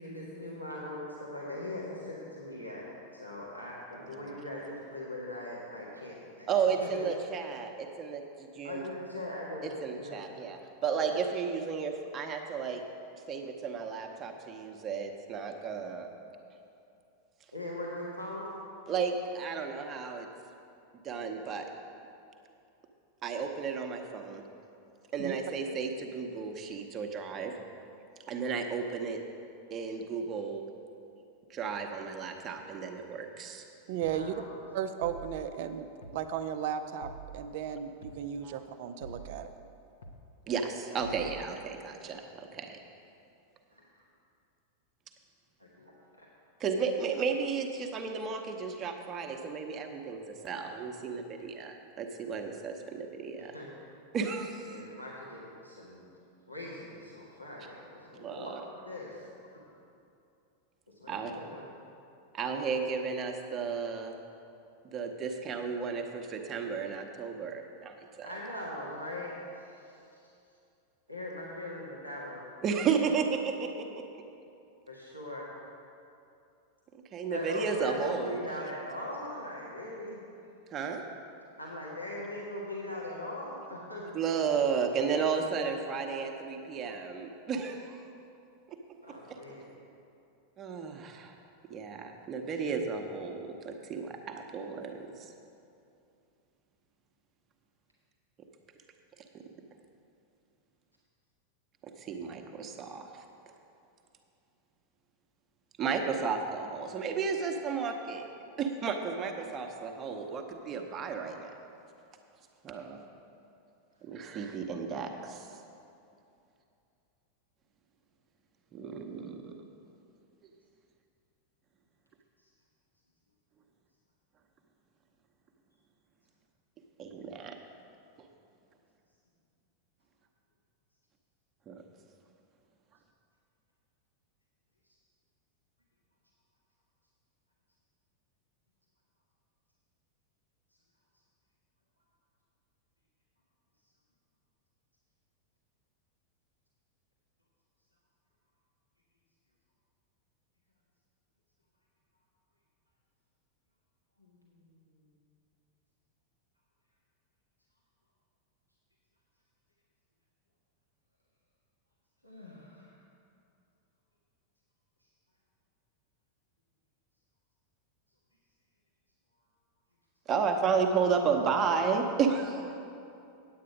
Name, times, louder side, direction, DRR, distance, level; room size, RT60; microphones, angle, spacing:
voice 1, 0.0-2.9 3.1-6.5 6.8-7.1 8.6-10.3 10.8-10.9 17.5-18.6 34.1-34.5 40.8-41.2 43.7-43.9 45.6-46.3 53.4-53.7 54.7-56.1 56.5-59.6 60.9-61.7 68.2-70.3 71.1-72.5 74.9-75.5 77.3-80.2 81.6-84.2 85.2-85.7 89.0-89.8 134.9-135.0 154.2-155.1 162.2-163.0, left 1 dB, 90° left, -5 dB, 1.4 m, -41 dB
voice 2, 6.5-8.8 9.8-12.8 13.3-16.1 18.9-20.3 21.0-21.6 23.2-24.4 25.1-27.5 28.3-29.2 29.7-30.6 31.5-33.6 38.4-38.6 40.5-42.8 46.6-53.5 54.1-54.8 58.2-58.6 61.1-61.3 62.3-64.2 64.9-68.3 72.6-74.0 77.1-78.4 80.7-81.0 84.1-88.0 88.7-88.8 90.6-91.3 91.7-95.0 99.3-99.4 102.0-103.2 105.8-108.2 108.6-111.5 112.6-113.0 114.0-115.5 118.7-119.5 127.0-127.6 128.2-128.3 131.7-131.8 170.3-172.9, right 5 dB, 30° right, 4 dB, 1.0 m, -33 dB
voice 3, 33.9-34.3 34.7-39.5, right 9 dB, 50° right, 9 dB, 0.6 m, -35 dB
sound 1, 34.0-34.2 35.0-35.4 36.0-36.2 37.0-37.4 38.0-38.2 39.0-39.4 40.0-40.2 41.0-41.4, right 3 dB, 70° left, 0.9 m, -46 dB
9.5 x 8.6 x 5.1 m, 2.6 s
figure-of-eight pair, 90°, 0 cm